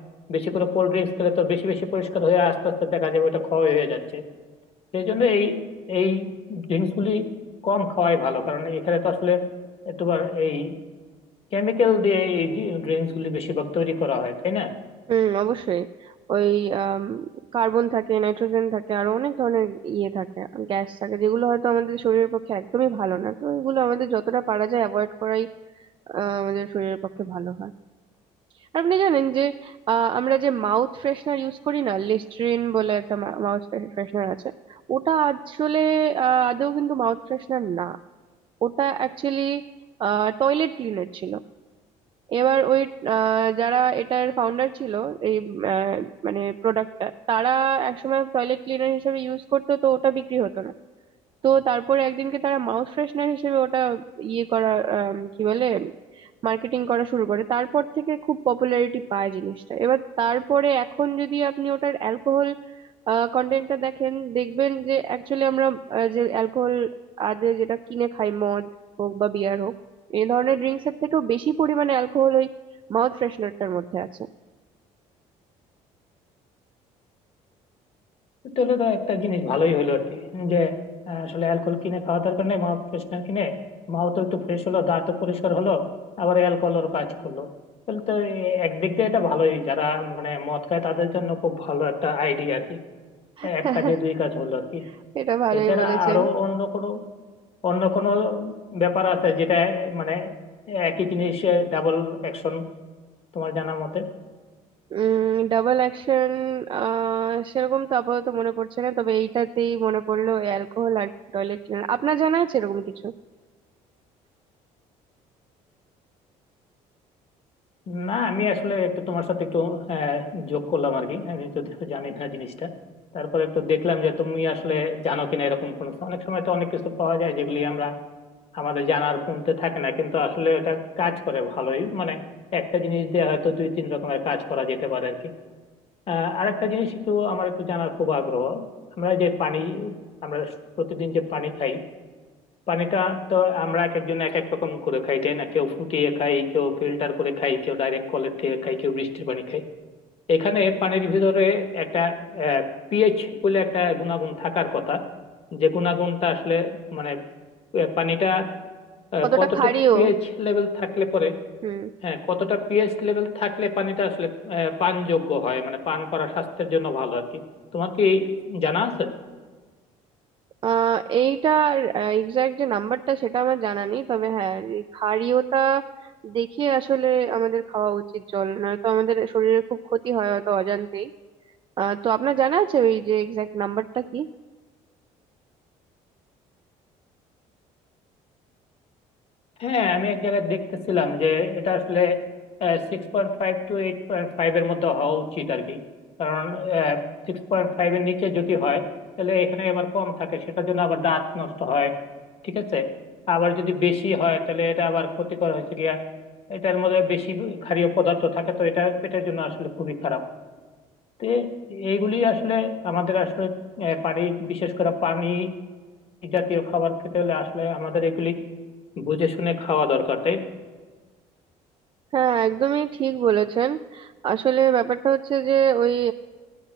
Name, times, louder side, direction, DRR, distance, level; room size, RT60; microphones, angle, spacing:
voice 1, 0.3-4.2 4.9-5.6 5.9-7.2 7.6-9.4 9.9-10.7 11.5-14.7 78.6-80.7 81.1-83.5 83.9-85.8 86.2-87.5 87.9-92.8 93.4-94.8 95.5-97.0 97.6-100.3 100.7-102.6 103.3-104.0 117.9-122.7 123.1-128.0 128.5-132.2 132.5-135.2 136.1-138.6 139.0-139.9 140.2-140.5 140.8-141.8 142.7-149.6 150.3-152.6 152.9-155.0 155.5-157.2 157.7-158.5 159.1-161.3 162.0-167.4 167.7-169.1 189.6-192.2 192.6-195.8 196.2-197.0 197.3-198.8 199.2-201.9 202.4-202.9 203.3-206.0 206.5-210.2 211.2-213.5 213.8-215.5 216.2-218.4 219.0-220.4, left 5 dB, 45° left, 9 dB, 1.3 m, -24 dB
voice 2, 15.1-17.3 17.5-25.5 25.8-27.7 28.6-34.4 34.7-38.0 38.6-39.6 40.0-41.4 42.3-50.7 51.4-66.9 67.2-68.7 69.0-69.7 70.1-72.5 72.9-74.1 93.4-94.0 95.1-96.3 104.9-113.1 159.2-160.1 161.6-161.9 170.6-181.1 181.8-184.3 222.1-226.1, right 9 dB, 40° right, 9 dB, 0.4 m, -23 dB
15.5 x 10.0 x 5.9 m, 1.4 s
cardioid pair, 115°, 14 cm